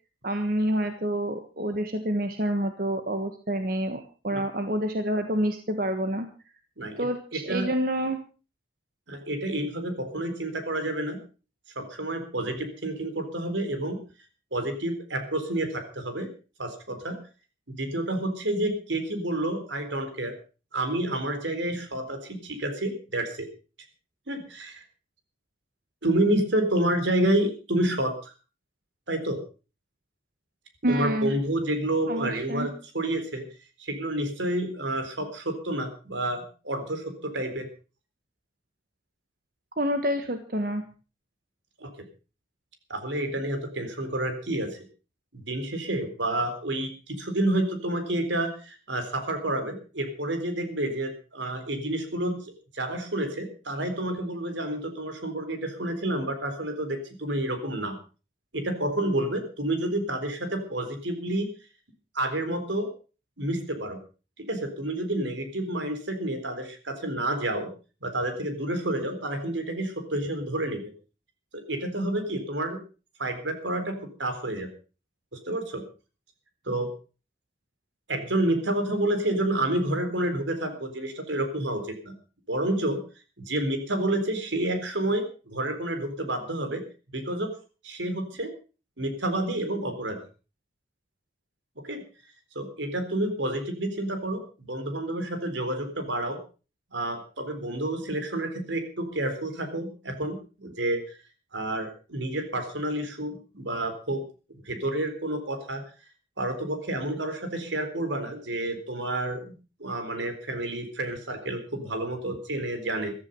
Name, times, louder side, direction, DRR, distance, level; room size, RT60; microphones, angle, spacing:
voice 1, 0.2-6.3 7.0-8.2 30.8-31.3 32.1-32.7 39.8-40.8, equal, 50° right, 7 dB, 1.4 m, -28 dB
voice 2, 6.8-7.7 9.1-11.2 11.8-14.0 14.5-16.3 16.6-17.2 17.7-20.3 20.7-23.5 24.3-24.8 26.0-28.3 29.1-29.4 30.9-33.4 33.8-37.7 41.8-41.9 42.9-44.8 45.3-57.9 58.5-61.5 62.1-62.9 63.4-64.0 64.4-67.7 68.0-70.9 71.7-72.8 73.2-74.7 75.5-75.8 76.7-76.9 78.1-82.1 82.5-83.0 83.4-86.8 87.1-87.5 87.8-88.5 89.0-90.2 91.8-92.0 92.6-96.4 96.9-101.2 101.5-104.2 104.7-105.8 106.4-109.5 109.8-113.1, right 1 dB, 80° right, 8 dB, 4.0 m, -29 dB
15.0 x 13.5 x 5.4 m, 0.36 s
head